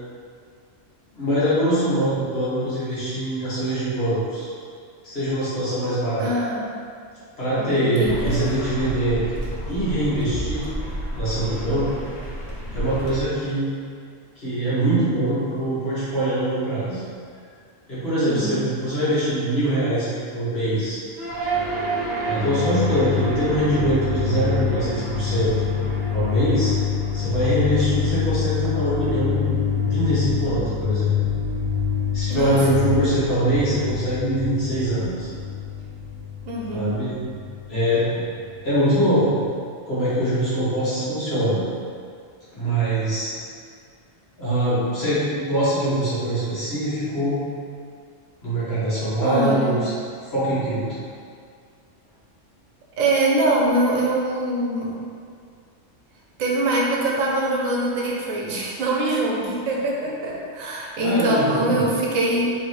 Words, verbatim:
Mas a grosso modo, o dólar você investir em ações de bancos que estejam numa situação mais barata, Aham. para ter excelente rendimento e reinvestir na ação do banco, é uma coisa que que é muito bom para o portfólio a longo prazo. E, por exemplo, se você vai investir mil reais por mês, então só chutando aqui, tendo um rendimento de zero vírgula seis por cento ao mês, você vai reinvestir, você consegue ter um valor milhão em trinta e cinco anos, por exemplo. Se tiver um aumento de um por cento ao mês, você consegue em vinte e seis anos. Uhum. Sabe? É, é muito louco como é que os juros compostos funcionam. Mas uh, você gosta de algum setor específico no mercado nacional? Uhum. Foca em cripto? É, não, eu, eu... Teve uma época que eu tava jogando day trade, não me julgue. Então, ah, eu fiquei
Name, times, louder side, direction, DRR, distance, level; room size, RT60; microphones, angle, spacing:
voice 1, 1.1-4.5 5.0-6.3 7.4-9.2 9.7-10.7 11.2-11.9 12.7-13.7 14.4-17.0 17.9-20.1 20.3-21.0 22.2-25.5 26.1-26.7 27.1-31.1 32.1-35.3 36.7-37.2 37.7-38.2 38.6-39.4 39.9-41.6 42.5-43.3 44.4-47.4 48.4-49.9 50.3-50.9 61.0-61.9, right 1 dB, 50° left, -12 dB, 1.9 m, -23 dB
voice 2, 6.2-6.7 7.7-8.5 18.3-18.7 32.3-32.6 36.4-37.0 49.2-49.8 53.0-55.0 56.4-62.5, right 1 dB, 85° right, -3 dB, 1.2 m, -23 dB
sound 1, 8.0-13.2, equal, 80° left, 1.2 m, -31 dB
sound 2, 21.1-39.5, left 6 dB, 60° right, 1.5 m, -26 dB
4.0 x 3.8 x 3.2 m, 2.2 s
omnidirectional pair, 1.3 m